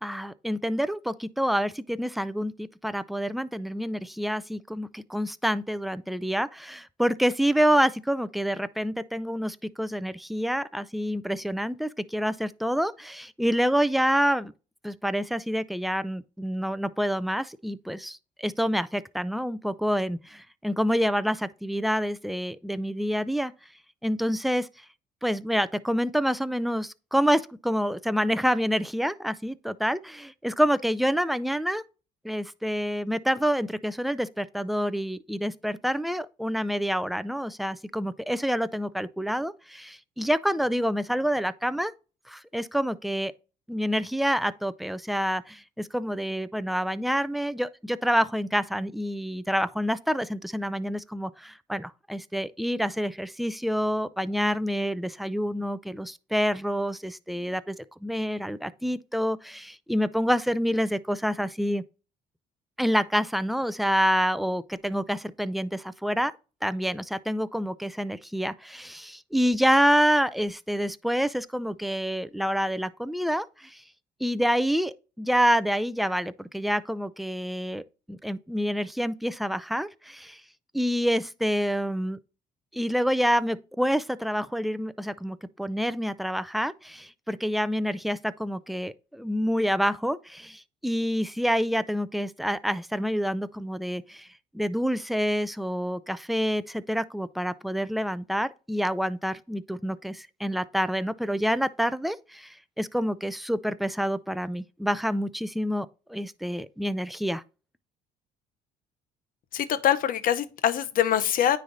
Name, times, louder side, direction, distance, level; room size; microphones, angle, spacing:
voice 1, 0.0-14.5 14.8-23.5 24.0-24.7 25.2-31.8 32.2-41.9 42.3-43.3 43.7-57.8 58.0-61.8 62.8-66.3 66.6-73.8 74.2-77.8 78.1-80.4 80.7-82.2 82.7-94.3 94.5-107.4, equal, ahead, 0.4 m, -27 dB
voice 2, 109.5-111.6, left 10 dB, 55° left, 0.8 m, -24 dB
9.5 x 3.3 x 3.9 m
cardioid pair, 110°, 17 cm